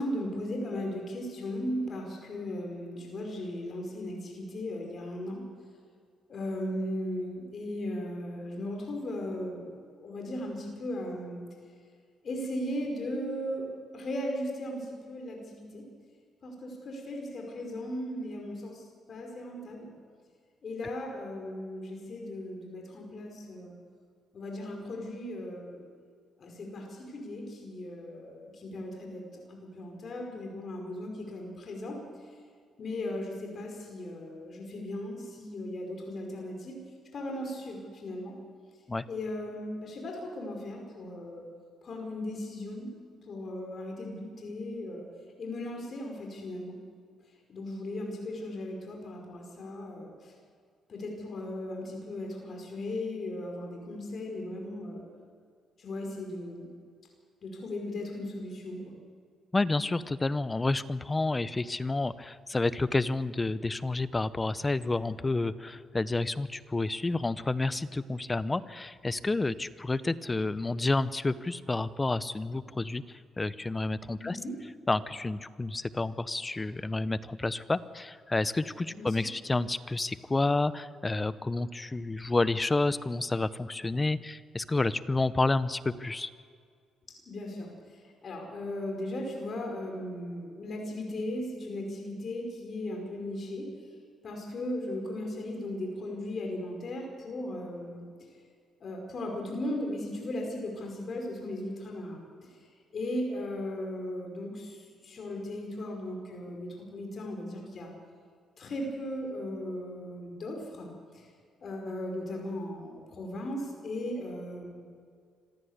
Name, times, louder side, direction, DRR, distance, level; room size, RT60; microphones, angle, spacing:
voice 1, 0.0-5.4 6.3-11.4 12.2-15.8 16.4-19.9 20.6-23.7 24.3-25.8 26.4-32.0 32.8-36.8 37.1-38.3 39.1-41.5 41.8-45.0 45.4-46.8 47.5-50.3 50.9-55.0 55.8-56.7 57.4-58.9 74.2-74.6 78.9-79.2 87.3-87.7 88.0-93.7 94.2-98.1 98.8-102.5 102.9-107.9 108.6-111.2 111.6-114.8, left 1 dB, 50° left, 1 dB, 5.1 m, -37 dB
voice 2, 59.5-73.0 73.4-74.4 74.9-86.3, left 2 dB, 20° left, 15 dB, 0.9 m, -30 dB
25.5 x 16.0 x 8.2 m, 2.1 s
cardioid pair, 90°, 0 cm